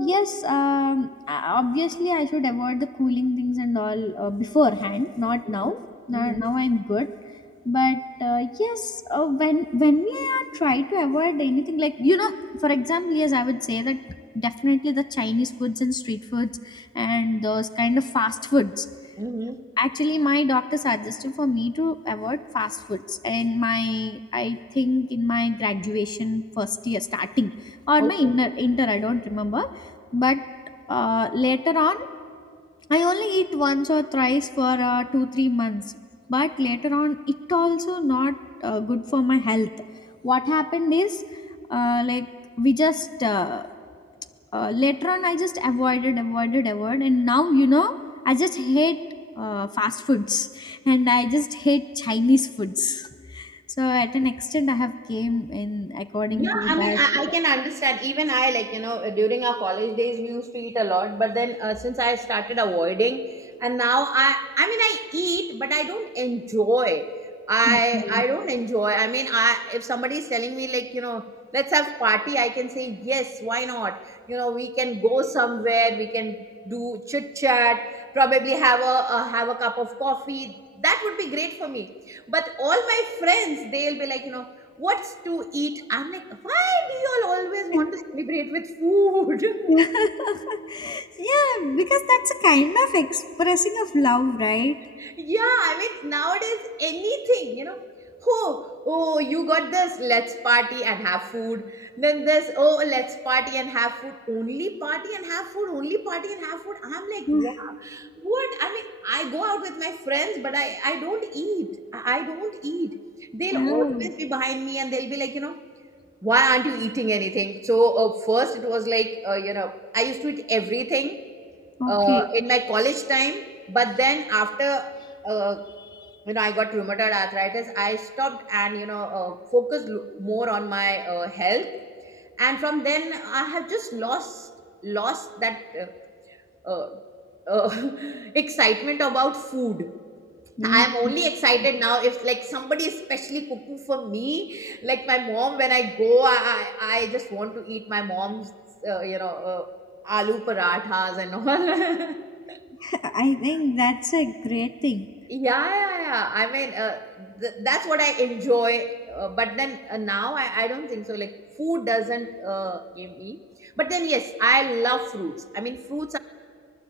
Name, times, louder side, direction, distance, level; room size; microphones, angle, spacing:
voice 1, 0.0-5.8 6.1-7.1 7.7-12.3 12.6-14.0 14.3-18.9 19.8-30.4 30.9-32.1 32.9-35.8 36.3-38.4 38.6-39.7 40.2-41.4 41.7-42.3 42.6-43.7 44.5-48.0 48.2-49.0 49.4-57.0 57.3-57.4 67.7-68.2 87.7-87.9 89.7-94.8 107.3-107.6 113.5-114.1 121.8-122.3 140.6-141.1 152.8-155.1, left 2 dB, 25° left, 0.5 m, -23 dB
voice 2, 5.5-5.8 6.1-6.5 19.2-19.7 28.0-28.1 56.3-67.1 67.5-71.3 71.5-84.5 84.8-89.7 95.0-97.8 98.2-112.9 113.3-115.6 116.2-121.2 121.9-125.0 125.2-125.6 126.3-131.7 132.4-134.4 134.8-135.9 136.6-137.0 137.5-139.9 140.6-148.5 148.8-149.7 150.0-152.6 155.3-161.3 161.6-166.2, right 2 dB, 15° right, 0.7 m, -24 dB
25.0 x 20.0 x 8.6 m
head